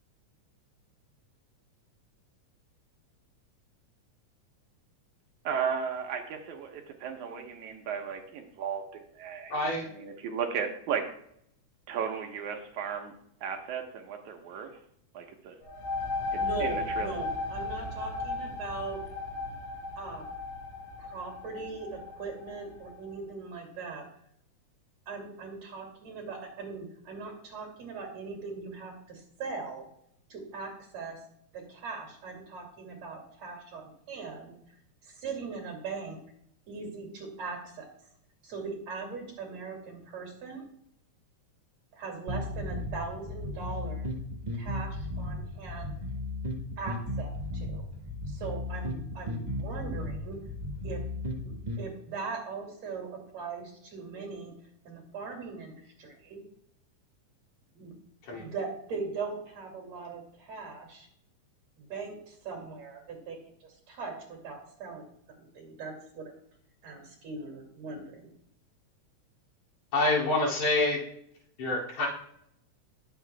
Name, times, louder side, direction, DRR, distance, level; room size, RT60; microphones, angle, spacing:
voice 1, 5.4-9.5 9.9-11.0 11.9-13.1 13.4-14.8 15.1-15.5 16.6-17.1, right 7 dB, 80° right, 3 dB, 2.7 m, -35 dB
voice 2, 9.5-9.9 58.2-58.5 69.9-71.0 71.6-72.1, left 2 dB, 70° left, -4 dB, 4.0 m, -27 dB
sound 1, 15.6-23.1, left 3 dB, 90° left, 3.9 m, -35 dB
voice 3, 16.4-19.0 20.0-20.3 21.0-24.1 25.1-29.9 30.3-31.2 31.5-34.5 35.0-36.2 36.7-37.9 38.4-40.6 41.9-44.1 44.5-45.9 46.8-47.9 48.3-50.4 50.8-51.0 51.4-53.1 53.3-54.5 54.8-56.4 57.7-57.9 58.3-61.1 61.8-65.0 65.4-66.3 66.8-68.3, right 4 dB, 65° right, 1 dB, 3.6 m, -40 dB
sound 2, 42.3-51.8, left 1 dB, 30° right, 0.7 m, -35 dB
20.5 x 7.8 x 2.3 m, 0.71 s
omnidirectional pair, 3.4 m